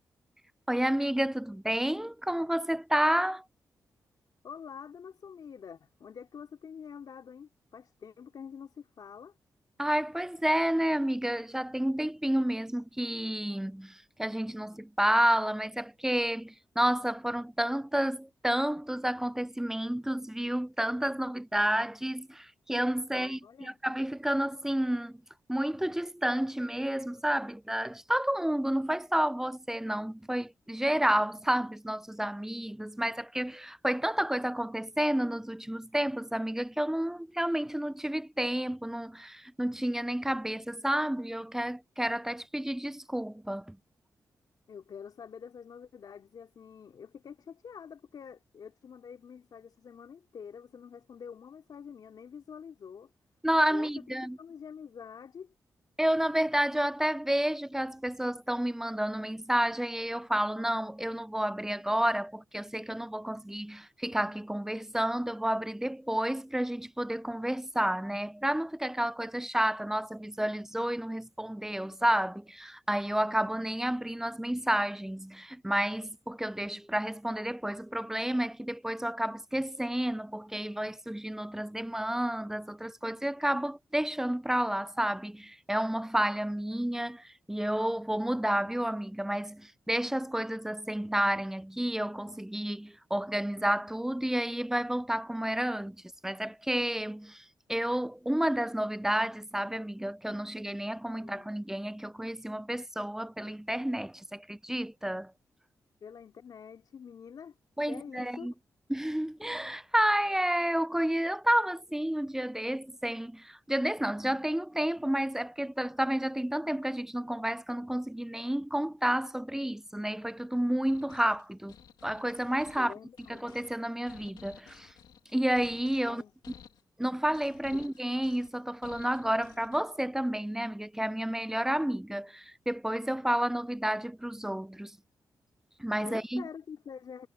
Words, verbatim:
Oi, amiga, tudo bem? Como você tá? Olá, dona Sumida. Onde é que você tem andado, hein? Faz tempo que a gente não se fala. Ai, pois é, né, amiga? Já tem um tempinho mesmo que, que a gente não se fala, mas é porque, nossa, foram tantas, tantos acontecimentos, viu? Tantas novidades, que eu não sei, eu Olha, acabei ficando assim, muito distante mesmo, sabe? Da- de todo mundo, não foi só você, não, foi geral, sabe? Os nossos amigos, mas é porque foi tanta coisa acontecendo nos últimos tempos, amiga, que eu não realmente não tive tempo, não não tinha nem cabeça, sabe? Eu quero, quero até te pedir desculpa. eu quero saber dessas novidades e assim, eu fiquei chateada porque eu te mandei mensagem essa semana inteira, você não respondeu uma mensagem minha, nem visualizou. Não, Poxa, amiga, trinta anos de amizade. eu, na verdade, eu até vejo que as pessoas estão me mandando mensagem e aí eu falo, não, eu não vou abrir agora, porque eu sei que eu não vou conseguir ficar aqui conversando, eu vou abrir depois para a gente poder conversar, né? Para não ficar aquela coisa chata, nossa, visualizou e não respondeu, sabe? Aí eu acabo nem abrindo as mensagens, mas porque eu deixo para responder depois. O problema é que depois eu acabo esquecendo, porque aí vai surgindo outras demandas, outras coisas, e eu acabo deixando para lá, sabe? É uma falha minha e eu vou mudar, viu, amiga? Mas deixa as coisas assentarem aqui, eu conseguir organizar tudo e aí vai voltar como era antes. Mas é porque eu, uma das novidades, sabe, amiga, que eu não cheguei nem a comentar com ninguém, é que eu conheci uma pessoa pela internet, você acredita? Pela internet, menina, que Pois é isso? é. Ai, é, eu conheço, eu tava assim um dia desses, sem. Um dia desses não, já tem um tempo, mas é porque tá tá vendo, já tem tanto tempo que a gente não conversa que eu não consegui nem contar sobre isso, né? E foi tudo muito rápido. A coisa mais É rápida assim, que verdade. aconteceu na minha vida. E aí eu Não, não falei pra ninguém, e só tô falando agora pra você também, né, amiga? Que é a minha melhor amiga. Depois eu falo a novidade pros outros. Mas eu aí. espero que seja.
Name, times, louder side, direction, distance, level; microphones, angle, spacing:
voice 1, 0.7-3.4 9.8-25.2 25.5-43.8 53.4-54.4 56.0-96.0 96.2-105.3 107.8-108.5 108.9-121.7 122.0-122.9 123.4-124.9 125.3-126.2 127.0-135.0 135.8-136.4, right 1 dB, 5° right, 0.6 m, -30 dB
voice 2, 4.4-9.3 23.1-23.8 44.7-53.1 53.7-55.5 101.2-101.6 106.0-107.6 107.9-108.5 122.7-123.5 126.0-126.3 127.7-127.8 136.0-137.3, left 7 dB, 70° left, 3.9 m, -46 dB
sound 1, 120.8-129.8, left 8 dB, 90° left, 2.3 m, -54 dB
cardioid pair, 70°, 7 cm